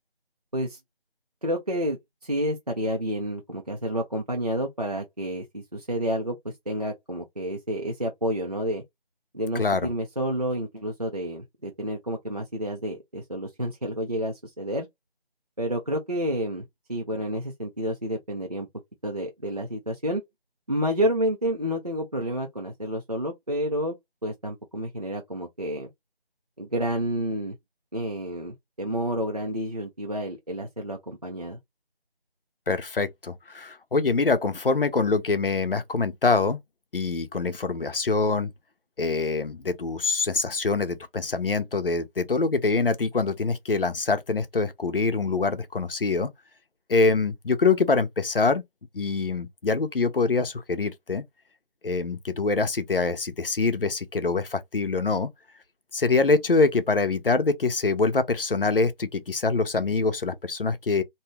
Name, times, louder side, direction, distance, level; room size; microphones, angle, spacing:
voice 1, 1.4-8.8 9.3-14.9 15.6-18.7 19.0-20.2 20.7-24.0 24.2-25.9 26.6-27.6 27.9-31.6, equal, 40° right, 0.5 m, -29 dB
voice 2, 9.5-9.9 32.7-36.6 36.9-38.5 39.0-46.3 46.9-48.6 48.9-51.2 51.8-55.3 55.9-61.0, left 4 dB, 65° left, 0.7 m, -24 dB
2.6 x 2.3 x 3.1 m
figure-of-eight pair, 175°, 31 cm